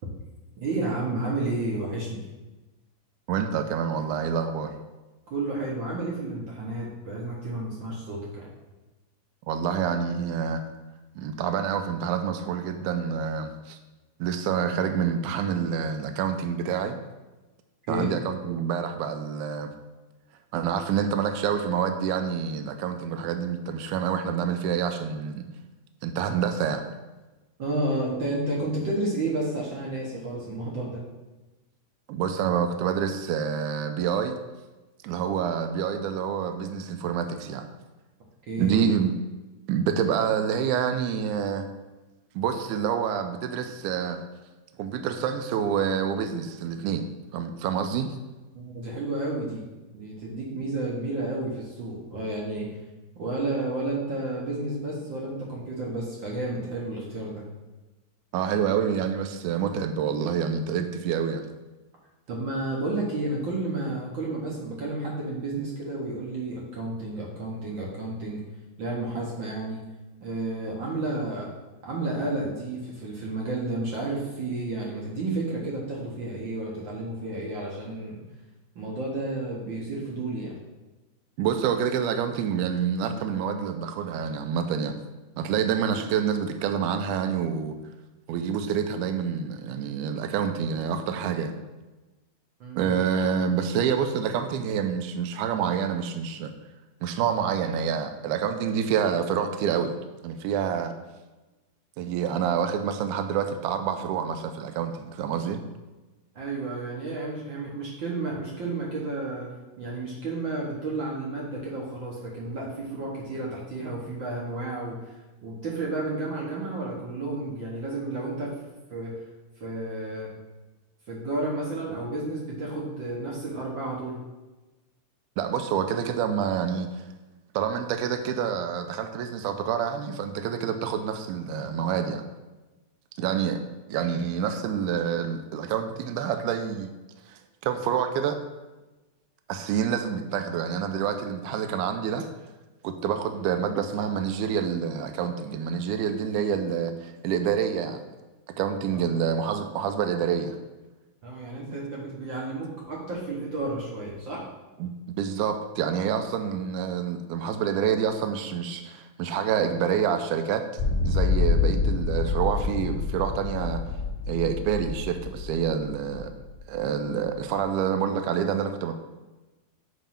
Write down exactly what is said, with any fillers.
ايه يا عم، عامل ايه؟ وحشني. وانت كمان والله، ايه الاخبار؟ كله حلو. عامل ايه في الامتحانات؟ بقالنا كتير ما بنسمعش صوتك يعني. والله يعني آه، تعبان قوي في امتحانات، مسحول جدا. آه، لسه خارج من امتحان الاكاونتنج بتاعي. كان عندي ايه؟ اكاونتنج امبارح بقى ال- انا عارف ان انت مالكش قوي في المواد دي، يعني الاكاونتنج والحاجات دي انت مش فاهم قوي احنا بنعمل فيها ايه، عشان انت هندسة يعني. اه، انت انت كنت بتدرس ايه؟ بس عشان انا ناسي خالص الموضوع ده. بص انا بقى كنت بدرس بي اي، اللي هو بي اي ده اللي هو بيزنس انفورماتكس يعني. اوكي. دي بتبقى اللي هي يعني آه، بص اللي هو بتدرس كمبيوتر ساينس وبزنس الاثنين. فاهم فاهم قصدي؟ دي حلوة قوي دي دي تديك ميزة كبيرة قوي في السوق، اه يعني. ولا ولا انت بيزنس بس، ولا انت كمبيوتر بس، فجامد. حلو الاختيار ده. اه حلو قوي يعني، بس متعب والله يعني، تعبت فيه قوي يعني. طب ما بقول لك ايه، انا كل ما كل ما بس بكلم حد من البيزنس كده ويقول لي اكاونتنج اكاونتنج اكاونتنج، اللي هي المحاسبه يعني. آه عامله عامله قلق دي في في في المجال ده. مش عارف في ايه يعني. ما تديني فكره كده، بتاخدوا فيها ايه ولا بتتعلموا فيها ايه؟ علشان الموضوع ده بيثير فضولي يعني. بص هو كده كده الاكونتنج يعني من ارقم المواد اللي بناخدها يعني عامة يعني. هتلاقي دايما عشان كده الناس بتتكلم عنها يعني و... ويجيبوا سيرتها دايما. يعني الاكونتنج يعني اكتر حاجة. مم. أه بس هي بص الاكونتنج هي مش مش حاجة معينة، مش مش مش نوع معين. هي الاكونتنج دي فيها فروع كتير قوي يعني. فيها زي انا واخد مثلا لحد دلوقتي بتاع اربع فروع مثلا في الاكونتنج، فاهم قصدي؟ ايوه ايوه، يعني ايه؟ مش مش كلمه مش كلمه كده. يعني مش كلمه بتدل عن الماده كده وخلاص، لكن لا، في فروع كتيره تحتيها، وفي بقى انواع و... وبتفرق بقى من جامعه لجامعه، ولا كلهم يعني لازم لو انت في في في تجاره مثلا او بيزنس بتاخد نفس الاربعه دول؟ لا بص هو كده كده ما يعني، طالما انت كده كده دخلت بيزنس او تجاره يعني، فانت كده كده بتاخد نفس المواد يعني. يعني يعني نفس الاكونتنج ده هتلاقي كام فروع كده اساسيين لازم يتاخدوا يعني. انا دلوقتي الامتحان اللي كان عندي ده كنت باخد ماده اسمها مانجيريال اكاونتنج. المانجيريال دي اللي هي ال- الاداريه يعني. اكاونتنج اه المحاسبه المحاسبه الاداريه. اه، يعني انت انت بت- بيعلموك اكتر في الاداره شويه، صح؟ بالظبط يعني. هي اصلا المحاسبه الاداريه دي اصلا مش مش مش حاجه اجباريه على الشركات زي بقيه الفروع. في فروع تانية هي اجباري للشركه، بس هي ال- ال- الفرع اللي انا بقول لك عليه ده اللي انا كنت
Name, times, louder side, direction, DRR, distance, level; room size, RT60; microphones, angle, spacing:
voice 1, 0.6-2.3 5.3-8.5 17.9-18.1 27.6-31.0 38.5-38.8 48.5-49.6 49.9-52.8 53.2-57.5 62.3-68.4 68.8-69.8 70.2-71.5 71.8-78.2 78.7-80.6 92.6-92.9 106.3-109.5 109.8-119.2 119.6-120.3 121.1-124.2 148.9-149.0 151.2-154.4, right 2 dB, 60° right, -4 dB, 1.2 m, -31 dB
voice 2, 3.3-4.7 9.5-10.6 11.2-13.8 14.2-17.0 17.9-19.7 20.5-25.5 26.0-26.8 32.1-34.4 35.0-37.7 38.6-39.1 39.7-41.7 42.4-44.2 44.8-48.1 58.3-61.5 65.6-65.7 81.4-85.0 85.4-87.8 88.3-91.5 92.8-96.5 97.0-100.0 100.2-100.9 102.0-105.6 125.4-127.1 127.6-132.2 133.2-133.6 133.9-136.9 137.3-138.4 139.5-142.3 142.8-148.0 148.6-150.6 154.8-160.6 161.1-163.8 164.3-166.3 166.7-168.9, right 8 dB, 80° right, 7 dB, 2.0 m, -27 dB
sound 1, 160.8-166.8, left 4 dB, 40° left, 2.0 m, -27 dB
8.9 x 3.1 x 5.7 m, 1.1 s
omnidirectional pair, 3.7 m